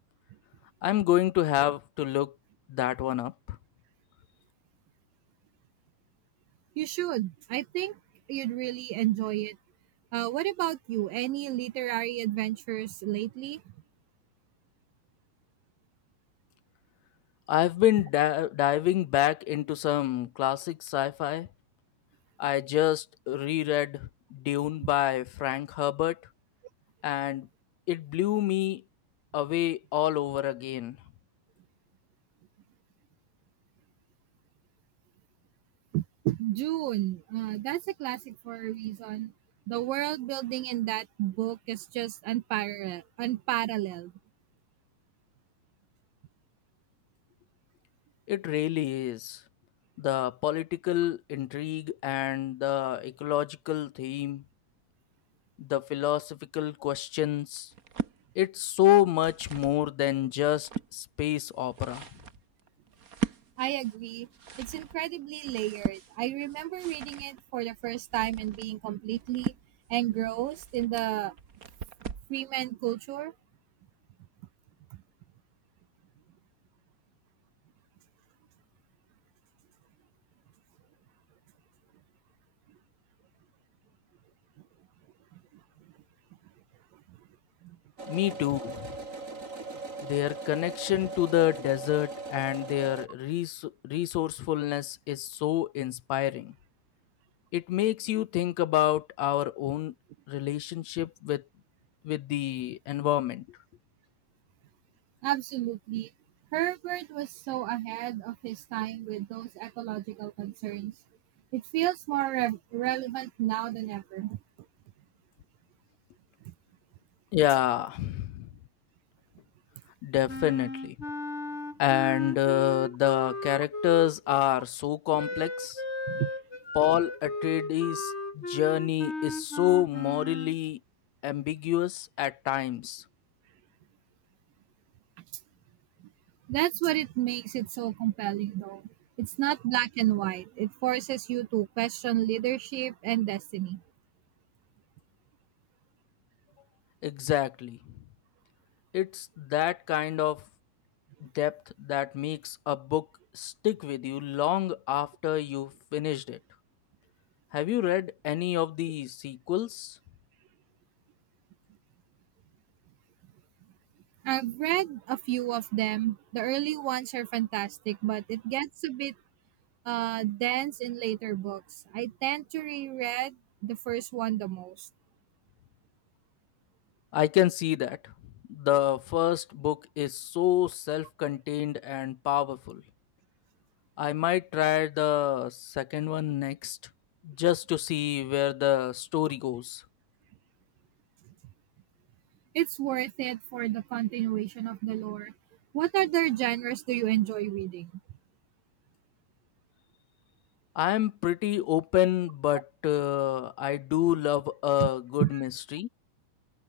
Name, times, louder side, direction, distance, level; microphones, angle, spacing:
voice 1, 0.8-2.3 2.7-3.6 17.5-21.5 22.4-26.2 27.0-27.5 27.9-28.8 29.3-31.0 48.3-49.4 50.0-54.4 55.6-57.7 58.4-62.1 88.1-88.9 90.0-96.5 97.5-99.9 100.3-101.4 102.0-103.4 117.3-118.5 120.0-120.9 121.8-125.8 126.7-130.8 131.2-133.0 147.0-147.8 148.9-150.4 151.2-153.1 153.3-156.4 157.5-160.0 177.1-178.1 178.5-182.8 184.0-186.8 187.2-189.8 200.8-205.9, left 14 dB, 75° left, 1.6 m, -28 dB
voice 2, 6.8-8.0 8.3-9.6 10.1-13.6 35.9-39.3 39.7-44.1 63.6-64.3 64.6-69.5 69.9-71.4 72.3-73.3 74.9-75.0 85.3-85.4 87.1-87.2 87.6-87.8 105.2-106.1 106.5-111.0 111.5-114.4 116.5-116.6 126.1-126.3 136.0-136.1 136.5-138.9 139.2-143.8 164.2-169.2 169.9-171.6 171.9-173.4 173.6-174.9 192.6-195.3 195.7-197.9 204.8-204.9 205.2-205.4, right 16 dB, 80° right, 2.5 m, -31 dB
book open close, 57.7-58.2 58.9-59.8 60.3-60.9 61.5-72.3, right 6 dB, 50° right, 1.0 m, -39 dB
Sewing machine, 88.0-93.1, right 3 dB, 25° right, 3.3 m, -39 dB
Wind instrument woodwind instrument, 120.3-124.4 125.2-130.6, left 2 dB, 20° left, 3.6 m, -35 dB
omnidirectional pair, 4.0 m